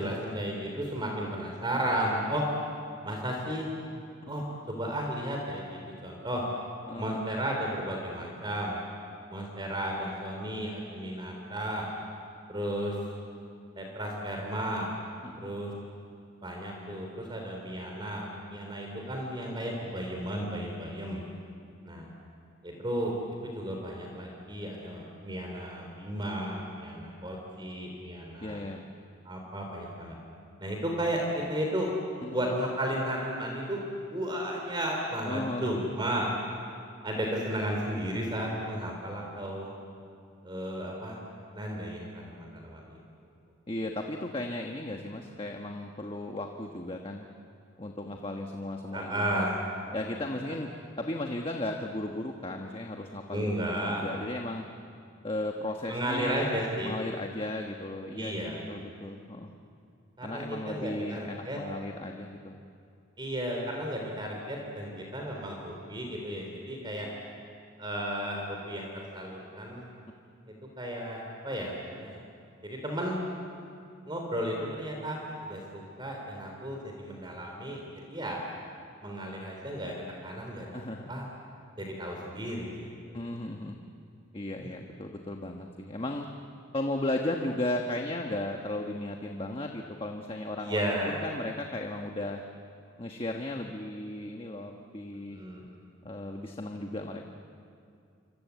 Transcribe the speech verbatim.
kayak gitu semakin penasaran. Oh, masa sih? Oh, coba ah lihat ya ini contoh. Monstera ada berbagai macam. Monstera ada Sony, Acuminata, terus Tetrasperma, terus banyak tuh. Terus ada Miana. Miana itu kan yang kayak bayeman, bayem-bayem. Nah, itu itu juga banyak lagi, ada Miana Bima, Miana Poci, Miana yeah, yeah. apa banyak banget. Nah itu kayak itu itu buat ngakalin tanaman itu banyak banget oh. Cuma ada kesenangan sendiri saat menghafal atau uh, apa nandain tanaman-tanaman itu. Iya, tapi itu kayaknya ini nggak sih mas, kayak emang perlu waktu juga kan untuk ngafalin semua semua. Ah. Ya kita mungkin, tapi mas juga nggak terburu-buru kan, maksudnya harus ngafalin juga. Jadi emang e, prosesnya mengalir aja, mengalir aja gitu. Iya, iya. Betul betul. Oh. Karena emang lebih enak mengalir aja gitu. Iya, karena nggak ditarget dan kita memang hobi gitu ya. Jadi kayak uh, hobi yang tersalurkan itu kayak apa ya? Jadi teman ngobrol itu ternyata aku juga suka dan aku jadi mendalami. Jadi ya mengalir aja, nggak ada tekanan, nggak ada apa, jadi tahu sendiri. Hmm, iya iya betul betul banget sih. Emang kalau mau belajar juga kayaknya nggak terlalu diniatin banget gitu. Kalau misalnya orang yeah. lain kan mereka kayak emang udah nge-share-nya lebih ini loh, lebih hmm. uh, lebih senang juga mereka.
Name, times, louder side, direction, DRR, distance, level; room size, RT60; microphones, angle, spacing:
voice 1, 0.0-2.4 3.0-3.7 4.3-6.4 7.0-8.8 9.3-11.9 12.5-13.0 13.8-14.9 15.4-15.7 16.4-21.2 21.8-22.1 22.6-23.2 23.4-28.6 29.2-30.2 30.6-31.9 32.3-33.8 34.1-36.3 37.0-39.7 40.4-41.2 41.5-43.0 48.9-49.6 50.5-50.6 53.3-54.0 55.9-57.0 58.2-58.6 60.2-61.2 61.5-61.6 63.2-67.1 67.8-69.9 70.5-72.2 72.6-73.2 74.1-75.2 75.5-78.4 79.0-79.9 80.2-80.8 81.1-81.3 81.8-83.2 90.6-91.2 95.3-95.6, right 1 dB, 25° right, 0 dB, 3.5 m, -34 dB
voice 2, 6.9-7.3 15.2-15.5 28.4-28.9 32.2-32.5 35.3-35.8 43.7-47.3 47.8-49.5 49.9-54.7 55.2-56.6 56.8-59.5 60.2-62.6 80.7-81.1 83.1-83.8 84.3-86.3 86.7-92.4 93.0-95.4 96.0-97.3, left 1 dB, 30° left, 2 dB, 1.3 m, -35 dB
28.0 x 25.0 x 8.3 m, 2.4 s
head